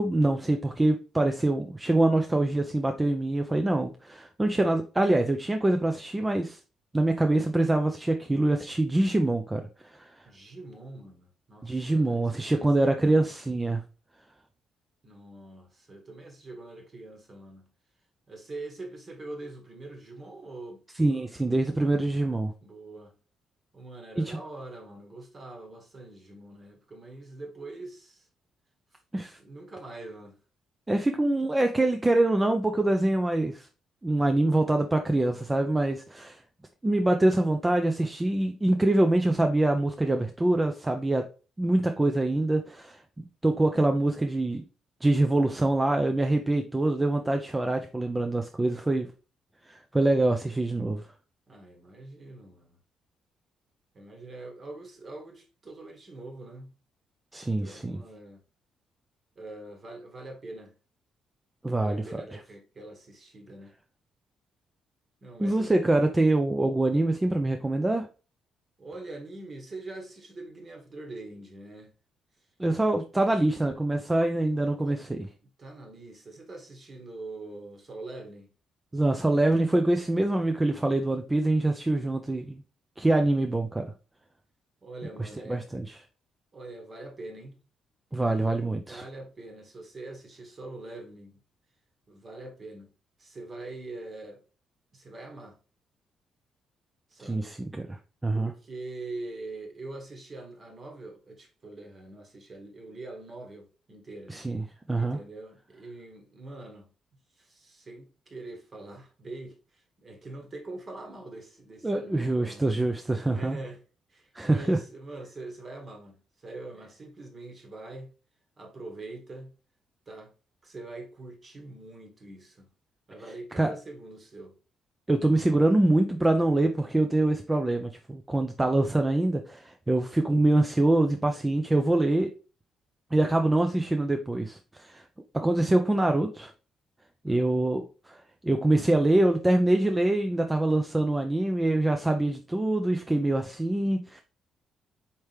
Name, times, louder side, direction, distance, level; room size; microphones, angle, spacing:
voice 1, 0.0-6.6 6.9-9.6 9.9-10.1 11.6-13.8 21.0-22.5 24.2-24.4 29.1-29.4 30.9-33.7 34.0-36.4 36.8-41.2 41.6-44.6 45.0-49.1 49.7-51.0 57.3-58.0 61.6-62.2 65.4-68.1 72.6-75.3 78.9-82.6 83.0-83.8 85.2-85.9 88.1-89.0 97.3-98.5 104.3-104.6 104.9-105.2 111.8-113.6 114.3-114.8 123.6-123.7 125.1-132.3 133.1-135.1 135.3-136.5 137.2-138.2 138.4-144.2, right 2 dB, 15° right, 0.4 m, -25 dB
voice 2, 10.2-13.3 15.0-17.7 18.3-20.8 21.1-21.3 22.6-23.1 23.7-28.3 29.4-30.4 51.5-52.8 53.9-56.7 57.6-58.4 59.3-60.7 61.8-63.7 65.2-65.7 68.8-71.9 74.8-75.0 75.6-78.5 84.8-85.6 86.5-87.6 88.9-91.4 92.1-92.9 93.2-94.4 94.9-95.6 97.1-97.5 98.3-104.4 105.0-106.9 107.4-112.6 113.3-113.8 114.1-118.1 118.6-119.5 120.1-120.3 120.6-122.7 123.1-124.6 129.9-130.1 137.3-137.6, right 2 dB, 40° right, 1.4 m, -43 dB
4.3 x 3.2 x 3.3 m
cardioid pair, 90°, 0 cm